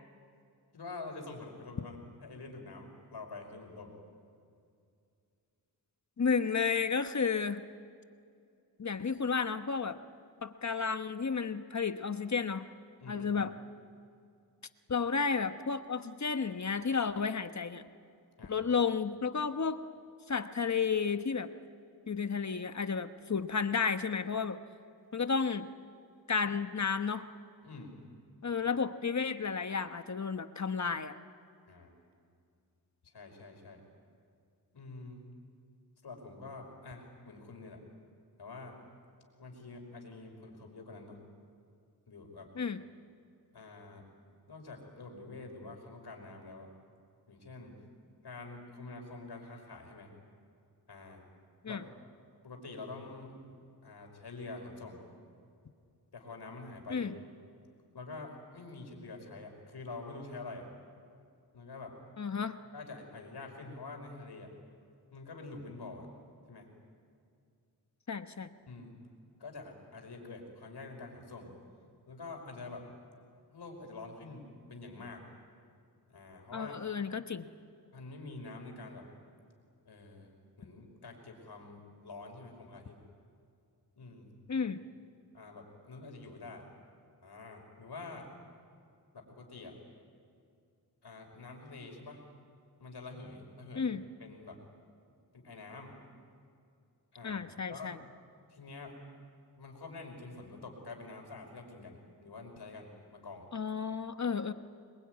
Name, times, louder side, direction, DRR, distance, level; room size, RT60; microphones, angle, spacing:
voice 1, 0.7-4.0 13.0-13.3 18.4-18.7 27.6-28.0 31.7-31.9 33.0-33.8 34.7-35.2 36.0-37.8 38.4-38.8 39.4-41.3 42.1-42.5 43.5-44.0 44.5-46.7 47.3-47.8 48.2-50.2 50.9-51.2 51.7-51.8 52.4-55.1 56.1-57.1 57.9-60.7 61.5-62.0 62.7-64.5 65.1-66.1 66.5-66.7 68.7-69.1 69.4-71.6 72.1-72.9 73.5-75.2 76.1-76.7 77.9-79.1 79.9-80.3 80.6-83.0 84.0-84.3 85.3-86.7 87.2-88.3 89.1-89.8 91.0-92.2 92.8-93.9 94.2-94.6 95.3-96.0 97.1-97.9 98.5-99.0 99.6-103.5, left 3 dB, 70° left, 3 dB, 5.4 m, -47 dB
voice 2, 6.2-7.6 8.8-10.0 10.4-12.6 13.1-13.5 14.9-17.8 18.5-19.8 20.3-21.5 22.1-24.6 25.1-25.7 26.3-27.3 28.4-31.2 42.6-42.8 51.6-51.8 56.9-57.1 62.2-62.6 68.1-68.5 76.5-77.4 84.5-84.8 93.7-94.0 97.2-98.0 103.5-104.5, left 5 dB, 45° left, 9 dB, 1.1 m, -32 dB
26.5 x 21.5 x 9.5 m, 2.4 s
wide cardioid pair, 80°, 41 cm